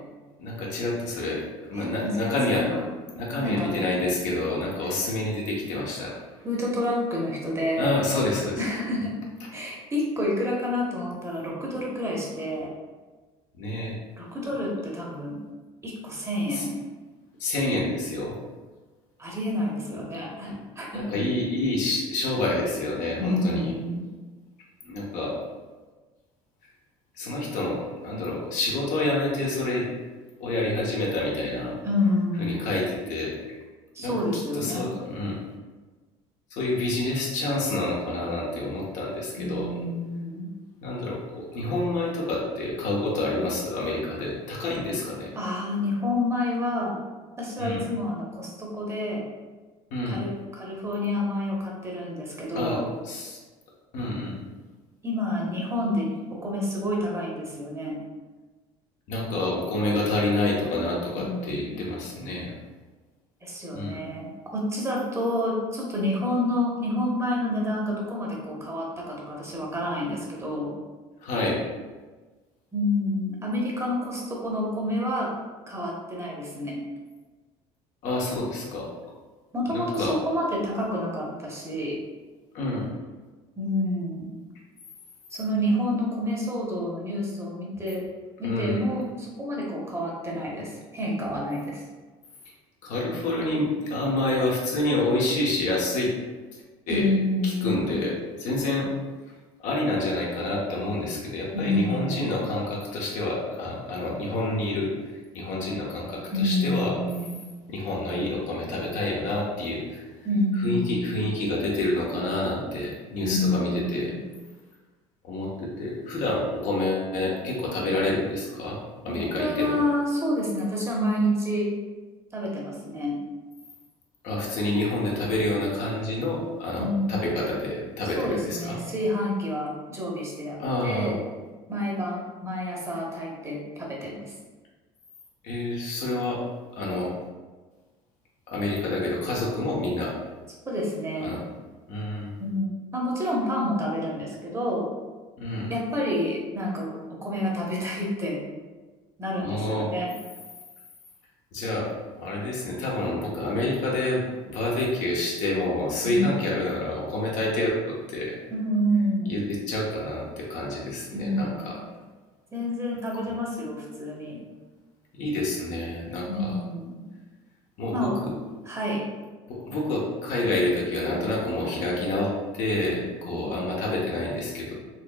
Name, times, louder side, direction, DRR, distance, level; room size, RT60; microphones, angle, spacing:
voice 1, 0.4-2.7 3.1-6.2 7.8-8.6 13.6-13.9 16.5-16.6 17.4-18.3 20.5-20.6 20.9-23.7 24.8-25.3 27.1-29.9 30.4-31.8 32.4-33.3 34.0-34.1 34.6-35.4 36.5-39.7 40.8-45.3 47.6-47.8 49.9-50.2 52.5-53.4 53.9-54.4 59.1-62.5 63.7-64.0 71.2-71.6 78.0-78.9 79.7-80.1 82.5-82.9 88.4-88.9 92.8-96.1 96.9-97.1 97.4-98.1 98.4-98.9 99.6-104.9 105.3-107.0 107.7-110.1 110.6-114.1 115.2-118.8 119.0-119.8 124.2-128.8 130.6-131.1 135.4-136.4 136.7-137.1 138.5-140.1 141.2-141.4 141.9-142.4 145.4-145.7 149.4-149.9 151.5-158.4 159.3-161.7 165.2-166.6 167.8-168.3 169.5-174.7, left 2 dB, 70° left, -4 dB, 1.0 m, -28 dB
voice 2, 1.7-2.9 3.4-3.9 4.8-4.9 6.4-7.9 8.6-9.1 9.5-12.7 14.2-15.4 15.8-16.7 19.2-21.2 23.2-24.0 31.8-32.7 33.9-34.9 39.4-40.5 45.3-47.0 47.4-49.3 50.1-52.9 55.0-58.0 61.1-61.8 63.4-70.7 72.7-75.3 75.7-76.8 79.5-81.9 83.6-84.3 85.3-88.0 88.4-91.8 96.9-97.9 101.5-102.3 106.3-107.3 110.2-111.2 113.2-114.1 119.4-121.7 122.3-123.2 126.8-127.5 128.2-131.2 131.7-134.3 140.7-141.3 142.4-144.9 145.7-148.4 149.2-150.1 156.0-156.4 158.5-159.4 161.1-161.7 162.5-164.4 166.3-167.1 167.9-168.2 168.7-169.0 172.8-173.5, left 1 dB, 20° right, -3 dB, 1.0 m, -28 dB
4.3 x 2.9 x 2.3 m, 1.3 s
supercardioid pair, 95°, 13 cm